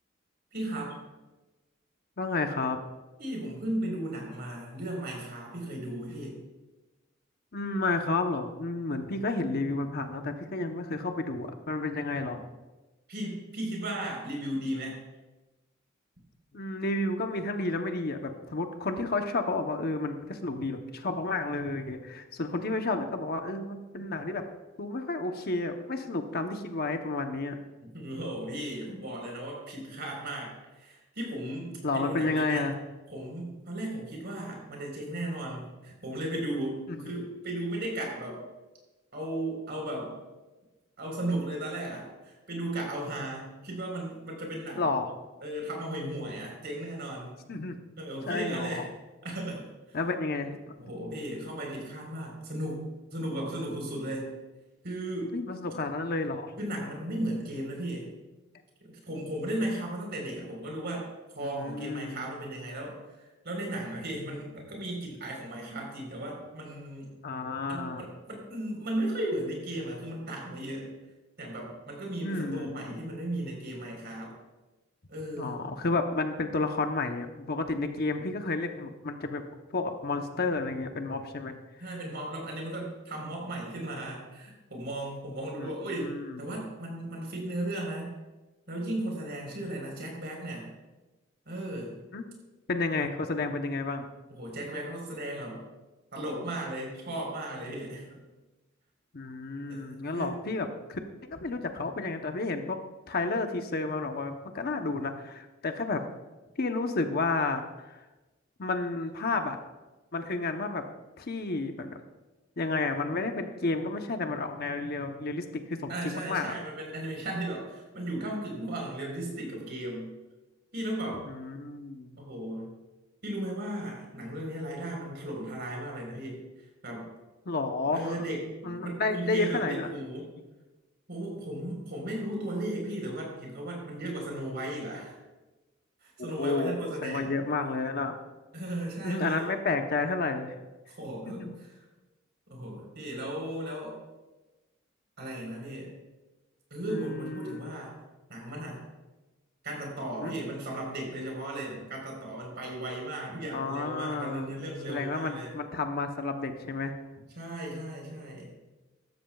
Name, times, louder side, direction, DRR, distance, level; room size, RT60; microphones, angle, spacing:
voice 1, 0.5-1.0 3.2-6.4 13.1-15.0 27.8-30.5 30.8-32.6 33.1-38.4 39.1-40.1 41.0-44.8 45.4-47.3 48.0-48.9 49.2-49.7 50.8-52.9 53.1-54.3 54.8-55.3 56.6-58.1 58.8-61.0 61.3-67.1 67.7-70.9 71.4-74.3 75.1-75.6 81.8-88.1 88.7-90.7 91.5-91.9 94.3-95.6 96.1-98.1 99.7-99.9 100.1-100.3 115.9-120.1 120.7-121.2 122.2-122.7 123.2-126.4 126.8-127.1 127.9-130.3 131.1-135.2 136.0-137.3 138.5-139.5 141.0-141.7 142.5-143.9 145.2-145.9 146.7-147.9 148.3-148.8 149.6-155.5 157.4-158.5, right 1 dB, 55° right, -1 dB, 4.2 m, -36 dB
voice 2, 2.2-2.8 7.5-12.4 16.5-24.4 24.8-27.5 31.8-32.8 36.9-37.0 44.8-45.1 47.5-47.8 48.3-48.7 49.9-50.6 55.3-56.5 61.5-62.3 67.2-68.1 72.2-73.0 75.3-79.4 79.7-81.6 85.6-85.7 86.0-86.5 92.1-92.2 92.7-94.1 99.1-102.8 103.1-106.0 106.6-108.0 108.6-109.6 110.1-110.8 111.2-112.0 112.6-116.5 121.1-122.2 127.5-128.2 128.6-129.9 136.2-136.7 137.0-138.2 139.0-140.5 141.3-141.5 146.9-147.7 150.2-150.4 153.5-154.5 154.9-156.9, left 3 dB, 50° left, 6 dB, 0.9 m, -31 dB
15.5 x 13.0 x 2.4 m, 1.1 s
head